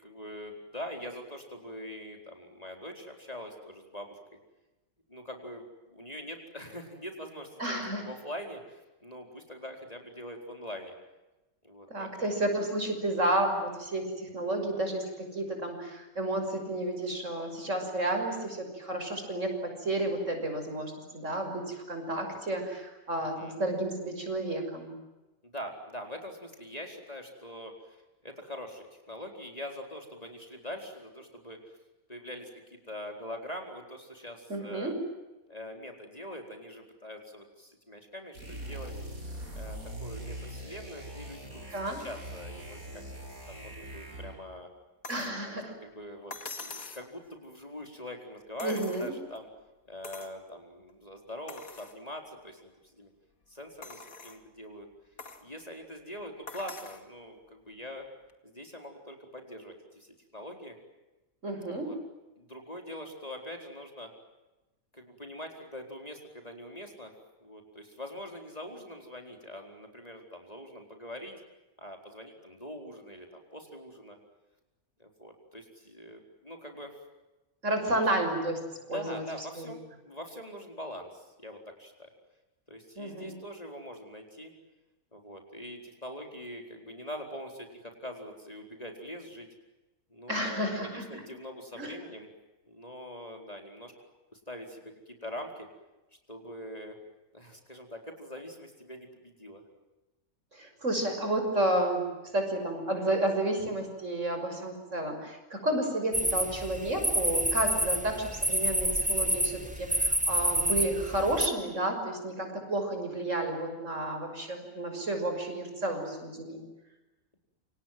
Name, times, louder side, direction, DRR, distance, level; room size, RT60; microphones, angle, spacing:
voice 1, 0.0-4.1 5.1-10.9 11.6-12.3 23.4-23.5 25.4-31.8 32.1-34.9 35.5-38.9 39.5-43.0 43.5-44.7 45.3-49.5 49.9-53.1 53.5-54.9 55.4-58.0 58.4-60.8 61.7-62.0 62.4-64.1 64.9-67.1 67.4-71.4 71.8-74.2 75.0-76.9 77.9-78.1 78.9-81.9 82.7-84.5 85.1-89.5 90.1-92.3 92.7-93.9 94.3-95.7 96.3-97.0 97.3-99.6, equal, 25° left, 3 dB, 4.6 m, -43 dB
voice 2, 7.6-8.0 11.9-24.9 34.5-35.0 41.7-42.0 45.1-45.7 48.6-49.1 61.4-61.9 77.6-78.6 78.9-79.2 79.6-79.7 83.0-83.3 90.3-91.0 91.8-91.9 100.5-102.0 102.3-116.6, right 1 dB, 55° right, 5 dB, 6.5 m, -31 dB
sound 1, 38.3-44.5, right 1 dB, 70° right, 8.1 m, -42 dB
sound 2, 45.0-45.4 46.3-47.1 48.6-49.4 50.0-50.4 50.9-51.0 51.5-52.0 52.6-52.7 53.8-54.4 55.2-55.5 56.5-57.1 58.3-58.4, left 3 dB, 70° left, 2.7 m, -44 dB
sound 3, 106.1-111.5, right 1 dB, 5° right, 1.7 m, -28 dB
29.0 x 27.0 x 7.6 m, 1.1 s
omnidirectional pair, 1.5 m